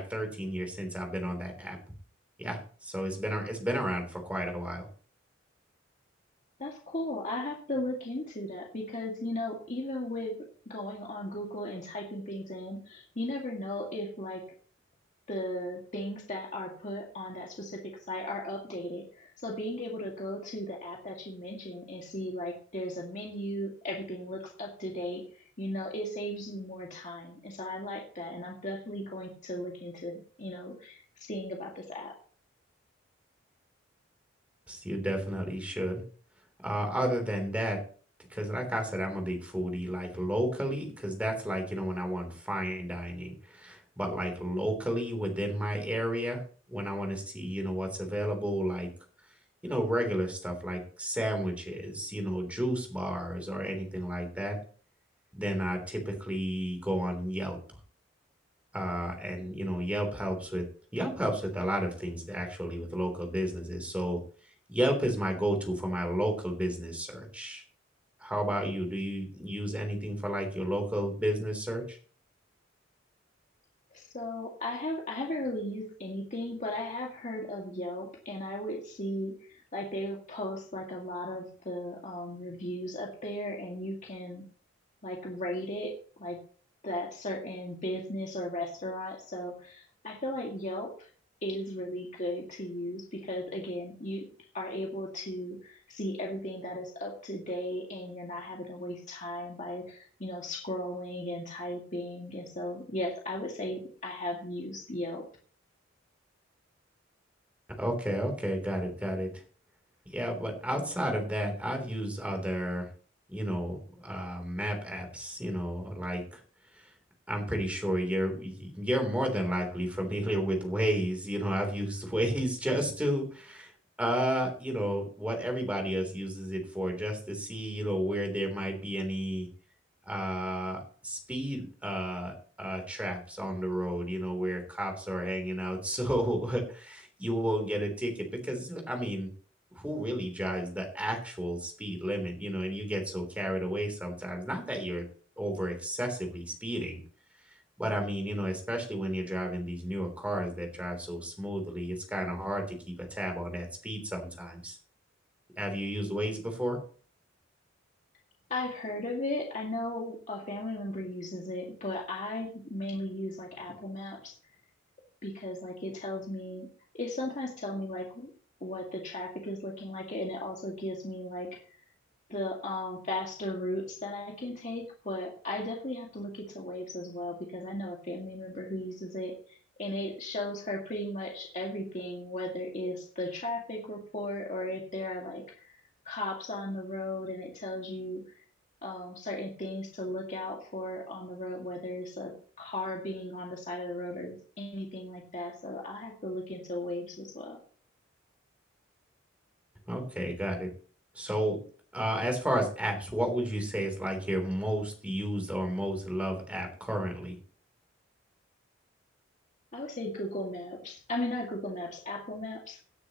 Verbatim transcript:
thirteen years since I've been on that app. Yeah, so it's been ar- it's been around for quite a while. That's cool. I have to look into that because, you know, even with going on Google and typing things in, you never know if like the things that are put on that specific site are updated. So being able to go to the app that you mentioned and see like there's a menu, everything looks up to date, you know, it saves you more time. And so I like that and I'm definitely going to look into, you know, seeing about this app. You definitely should. Uh, other than that, because like I said, I'm a big foodie, like locally, because that's like, you know, when I want fine dining. But like locally within my area, when I want to see, you know, what's available, like, you know, regular stuff like sandwiches, you know, juice bars or anything like that, then I typically go on Yelp. Uh, and you know, Yelp helps with Yelp helps with a lot of things actually with local businesses. So Yelp is my go-to for my local business search. How about you? Do you use anything for like your local business search? So I have I haven't really used anything, but I have heard of Yelp, and I would see like they would post like a lot of the um, reviews up there, and you can like rate it like that certain business or restaurant. So I feel like Yelp is really good to use because again, you are able to see everything that is up to date and you're not having to waste time by, you know, scrolling and typing. And so, yes, I would say I have used Yelp. Okay, okay, got it, got it. Yeah, but outside of that, I've used other, you know, uh, map apps, you know, like I'm pretty sure you're you're more than likely familiar with Waze. You know, I've used Waze just to uh, you know, what everybody else uses it for, just to see, you know, where there might be any uh speed uh uh traps on the road, you know, where cops are hanging out so you won't get a ticket because I mean, who really drives the actual speed limit, you know, and you get so carried away sometimes. Not that you're over excessively speeding, but I mean, you know, especially when you're driving these newer cars that drive so smoothly, it's kind of hard to keep a tab on that speed sometimes. Have you used Waze before? I've heard of it. I know a family member uses it, but I mainly use like Apple Maps because like it tells me it sometimes tell me like what the traffic is looking like and it also gives me like the um faster routes that I can take, but I definitely have to look into Waves as well because I know a family member who uses it and it shows her pretty much everything, whether it's the traffic report or if there are like cops on the road and it tells you um, certain things to look out for on the road, whether it's a car being on the side of the road or anything like that. So I have to look into Waves as well. Okay, got it. So, uh, as far as apps, what would you say is like your most used or most loved app currently? I would say Google Maps. I mean, not Google Maps, Apple Maps.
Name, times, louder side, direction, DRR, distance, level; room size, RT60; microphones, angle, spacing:
voice 1, 0.0-1.8 2.4-4.9 34.7-36.0 36.6-37.8 38.3-46.4 46.7-48.9 49.6-54.6 55.3-57.6 58.7-60.6 60.9-64.2 64.7-67.6 68.2-72.0 107.8-109.3 110.1-112.9 113.3-116.4 117.3-123.7 124.0-129.5 130.0-139.3 139.8-145.1 145.4-147.0 147.8-154.8 155.6-156.8 199.9-200.7 201.2-201.6 201.9-207.4, equal, 5° right, 4 dB, 3.3 m, -32 dB
voice 2, 6.6-14.4 15.3-32.1 73.9-84.4 85.0-86.4 86.8-91.1 91.4-94.2 94.5-105.2 158.5-164.4 165.2-166.7 166.9-168.3 168.6-171.8 172.3-185.8 186.1-188.4 188.8-197.6 209.7-212.8, left 1 dB, 40° left, -1 dB, 2.1 m, -36 dB
18.0 x 9.7 x 3.0 m, 0.43 s
head